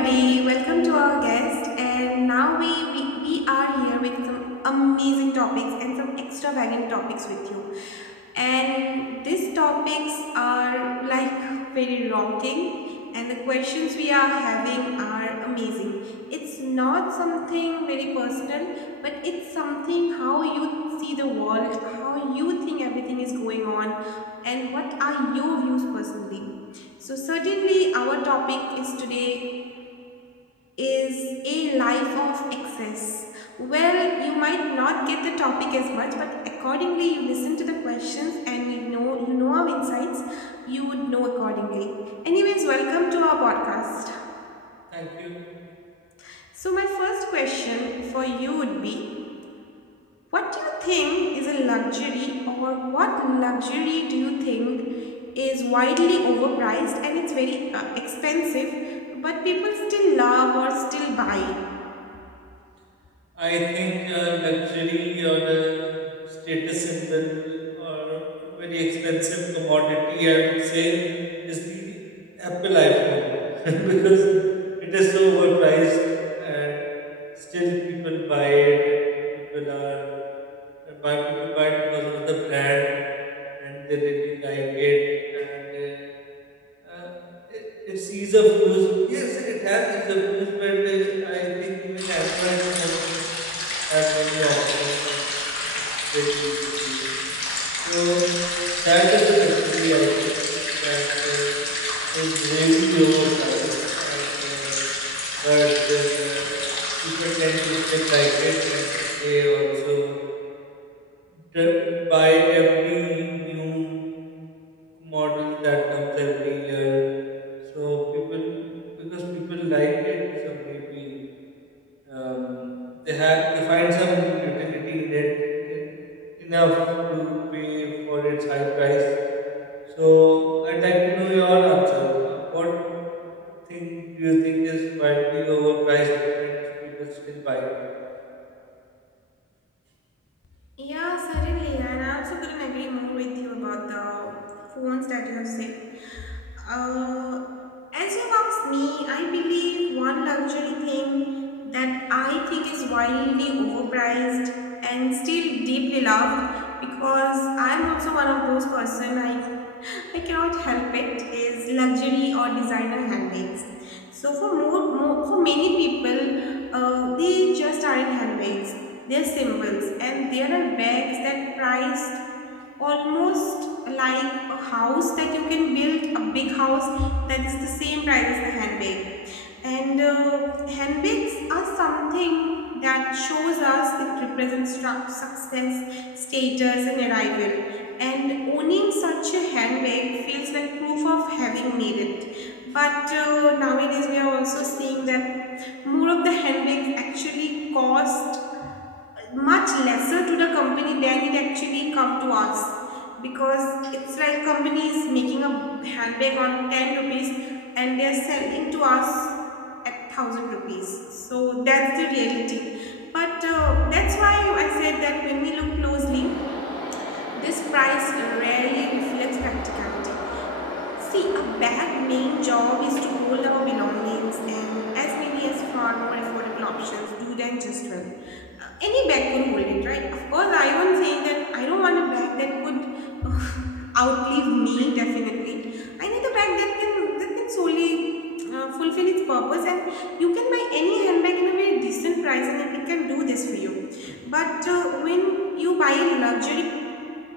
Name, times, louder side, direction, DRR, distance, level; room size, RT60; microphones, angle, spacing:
voice 1, 0.0-12.8 13.1-20.8 21.0-24.2 24.4-29.5 30.8-33.0 33.3-41.9 42.2-44.2 46.2-49.1 50.3-55.1 55.4-61.7 140.8-144.5 144.8-147.5 147.9-151.4 151.6-154.5 154.8-168.7 169.1-172.1 172.8-173.6 173.9-186.0 186.3-198.3 199.2-202.7 203.2-209.3 209.8-210.9 211.3-216.5 217.4-220.5 221.1-238.1 238.4-246.6, left 2 dB, 80° left, 4 dB, 0.7 m, -24 dB
voice 2, 44.9-45.3 63.4-66.0 66.5-71.1 71.5-72.0 72.4-73.3 73.6-74.4 74.8-76.1 76.4-76.9 77.5-79.0 79.5-80.1 80.9-83.0 83.6-85.0 85.3-86.0 86.8-87.1 87.5-93.3 93.9-95.2 96.1-97.0 97.8-98.3 98.8-100.5 100.8-101.5 102.1-104.7 105.4-106.6 107.0-108.9 109.2-110.1 111.5-113.9 115.0-117.0 117.7-118.6 119.0-121.2 122.1-122.7 123.1-125.9 126.4-129.1 130.0-132.8 133.7-136.6 137.0-137.8 194.5-194.7 244.0-244.1, right 1 dB, 65° right, -1 dB, 1.1 m, -22 dB
sound 1, 92.0-109.1, left 1 dB, 55° left, 1.5 m, -28 dB
sound 2, 216.1-227.0, left 1 dB, 25° left, 0.8 m, -32 dB
11.0 x 4.8 x 3.8 m, 2.8 s
head